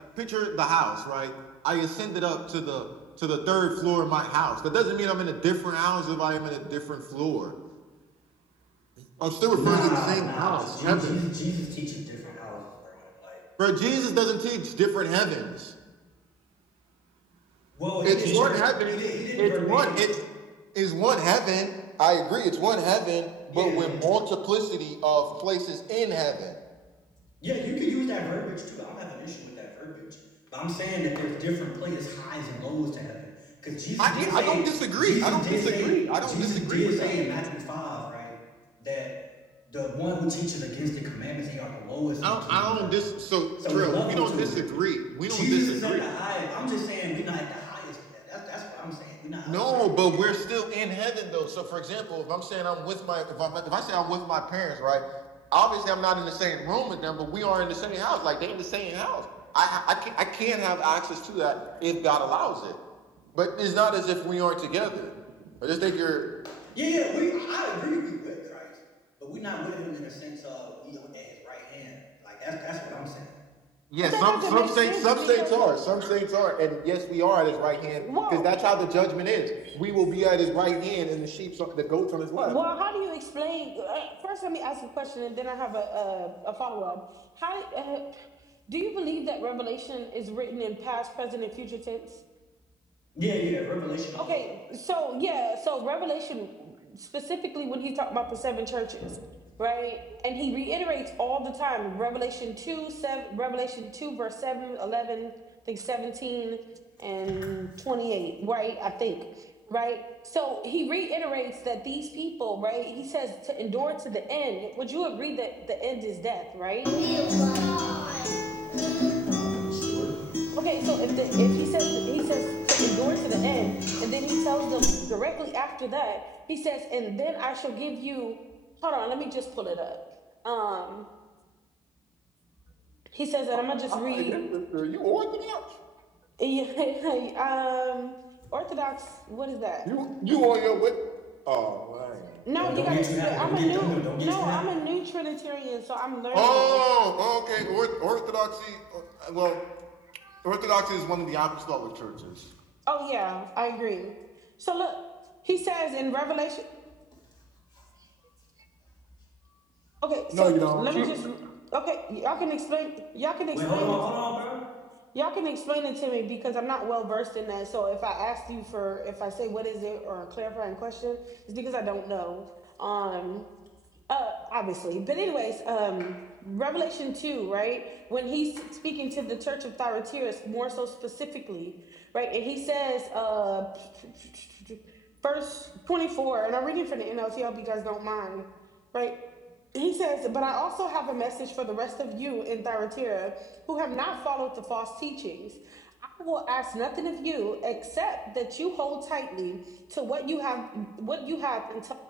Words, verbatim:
picture the house, right? I ascended up to the to the third floor of my house. That doesn't mean I'm in a different house if I am in a different floor. I'm still referring nah, to the same nah, house. Jesus, Jesus, Jesus teaches different houses, bro. Like, bro, Jesus doesn't teach different heavens. Well, it's one heaven. It's one. It is one heaven. I agree. It's one heaven, but yeah. with multiplicity of places in heaven. Yeah, you can use that verbiage too. I don't have an issue with that verbiage. But I'm saying that there's different places, highs and lows to heaven. Because Jesus I, did I say, don't disagree. Jesus I don't disagree. Say, I don't Jesus disagree with that. In Matthew five, right? That the one who teaches against the commandments, they are the lowest. I don't, I don't dis. So, so Trill, we don't disagree. We don't Jesus disagree. Is at the highest. I'm just saying we're not at the highest. That's that's what I'm saying. We're not. No, but we're still in heaven though. So, for example, if I'm saying I'm with my, if I'm, if I say I'm with my parents, right? Obviously, I'm not in the same room with them, but we are in the same house. Like, they're in the same house. I, I, can't, I can't have access to that if God allows it. But it's not as if we aren't together. I just think you're... Yeah, yeah, we, I agree with Christ. But we're not with him in the sense of, you know, at his right hand. Like, that's, that's what I'm saying. Yes, yeah, some, some, saints, some saints are. Some saints are. And yes, we are at his right hand. Because that's how the judgment is. We will be at his right hand and the sheep, the goats on his left. Well, how do you explain... First, let me ask a question, and then I have a, a, a follow-up. How uh, do you believe that Revelation is written in past, present, and future tense? Yeah, yeah, Revelation. Okay, so, yeah, so Revelation, specifically when he talked about the seven churches, right? And he reiterates all the time, Revelation two, seven, Revelation two, verse seven, eleven, I think seventeen, and twenty-eight, right? I think. Right? So he reiterates that these people, right? He says to endure to the end. Would you agree that the end is death, right? Okay, so if the, if he says he says to endure to the end, and then he tells them directly after that, he says, and then I shall give you, hold on, let me just pull it up. Um he says that I'm gonna just read. Are you Orthodox? Yeah, um Orthodox, what is that? You you on your way? Oh, man. No, you gotta. I'm a new. No, I'm a new Trinitarian, so I'm learning. Oh, okay. Or, orthodoxy. Well, Orthodoxy is one of the apostolic churches. Oh yeah, I agree. So look, he says in Revelation. Okay, so no, you don't. Let me just. Okay, y'all can explain. Y'all can explain. Wait, hold on, hold on, bro. Y'all can explain it to me because I'm not well versed in that. So if I ask you for, if I say what is it or a clarifying question, it's because I don't know. Um, uh, obviously, but anyways, um, Revelation two, right? When he's speaking to the church of Thyatira, more so specifically, right? And he says, uh, verse twenty-four, and I'm reading from the N L T. I hope you guys don't mind, right? He says, but I also have a message for the rest of you in Thyatira who have not followed the false teachings. I will ask nothing of you except that you hold tightly to what you have, what you have until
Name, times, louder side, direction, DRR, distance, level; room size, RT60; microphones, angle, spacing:
voice 1, 0.2-1.3 1.6-2.9 3.2-7.5 9.0-11.2 13.6-15.7 18.0-19.0 19.4-20.1 20.7-21.7 22.0-26.6 34.0-37.1 42.2-46.1 49.5-55.0 55.5-59.3 59.5-61.6 61.8-62.7 63.3-65.1 65.4-66.3 73.9-78.0 78.3-82.5 84.0-84.1 133.7-135.6 139.9-140.9 141.5-142.4 146.3-149.6 150.4-152.5 160.3-161.1, right 8 dB, 90° right, 9 dB, 0.4 m, -26 dB
voice 2, 9.5-13.4 17.8-18.6 18.9-20.0 23.5-24.1 27.4-30.1 30.5-34.7 35.0-38.3 38.8-39.2 39.7-42.9 43.6-44.6 45.3-49.8 65.9-66.0 66.4-68.8 69.2-73.3 93.1-94.5 99.0-99.2 119.3-120.2 142.6-144.8 147.6-147.7 149.4-149.5 152.3-152.5 163.5-164.7 176.0-176.1, equal, 45° left, -2 dB, 2.1 m, -31 dB
voice 3, 74.0-75.5 76.0-76.2 78.0-78.4 82.5-87.0 87.4-88.3 88.7-92.1 94.3-99.1 99.6-105.3 105.7-106.6 107.0-116.9 120.5-126.2 126.5-128.3 128.8-130.0 130.4-131.0 133.1-134.3 136.4-138.1 138.5-139.9 142.5-146.8 150.2-150.5 152.9-154.1 154.6-155.0 155.4-156.6 160.0-161.4 161.7-162.9 163.1-164.0 165.1-172.4 172.8-173.4 174.1-176.2 176.4-184.8 185.2-188.4 188.9-189.1 189.7-195.9 196.2-201.9, right 4 dB, 35° right, 9 dB, 0.5 m, -31 dB
Human voice / Acoustic guitar, 116.8-124.8, left 1 dB, 20° left, 1.6 m, -28 dB
7.8 x 5.0 x 4.7 m, 1.4 s
supercardioid pair, 60°, 9 cm